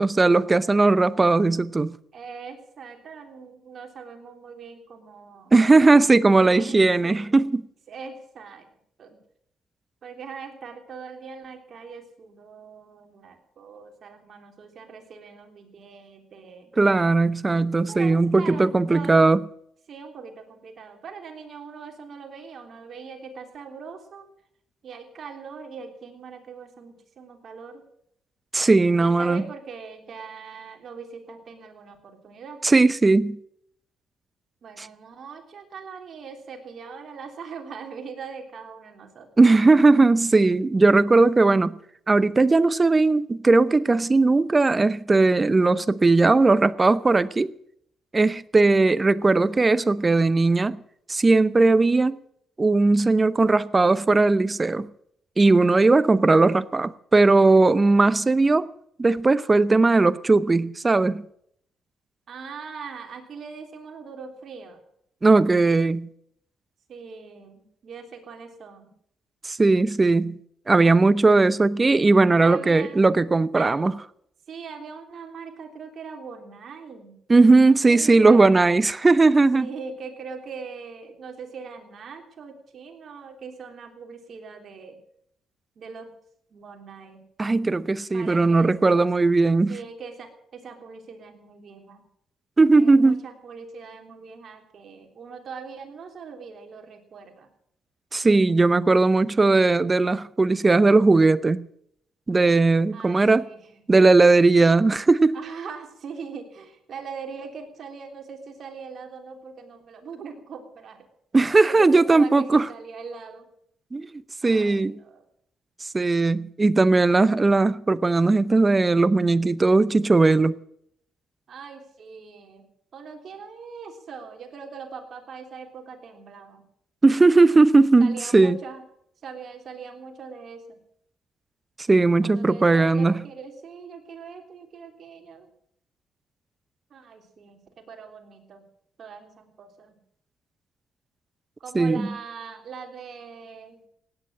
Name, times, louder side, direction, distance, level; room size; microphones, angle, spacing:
voice 1, 0.0-2.0 5.5-7.6 16.8-19.4 28.5-29.4 32.6-33.4 39.4-41.8 42.1-47.5 48.1-50.8 51.1-52.2 52.6-54.9 55.4-58.7 59.0-61.2 65.2-66.1 69.4-70.4 70.7-73.9 77.3-79.7 87.4-89.8 92.6-93.2 98.1-101.6 102.3-103.4 103.9-105.4 111.3-112.7 113.9-114.1 114.4-115.0 115.9-120.6 127.0-128.6 131.9-133.2 141.7-142.1, right 3 dB, 25° right, 0.7 m, -18 dB
voice 2, 2.1-5.5 6.3-7.3 7.9-8.7 9.0-9.2 10.0-16.7 17.9-19.3 19.9-24.3 24.8-27.9 29.0-32.6 34.6-39.3 62.3-64.8 66.9-68.9 72.4-73.0 73.6-73.9 74.5-77.2 77.7-78.7 79.5-85.0 85.8-86.1 86.5-87.2 88.1-89.1 89.7-92.1 92.7-97.5 102.9-103.8 105.3-111.0 111.6-113.5 114.4-115.2 121.5-126.7 128.0-128.8 129.2-130.8 132.2-135.5 136.9-138.6 139.0-140.0 141.6-143.8, right 5 dB, 55° right, 3.3 m, -41 dB
16.5 x 10.0 x 7.4 m
cardioid pair, 90°, 0 cm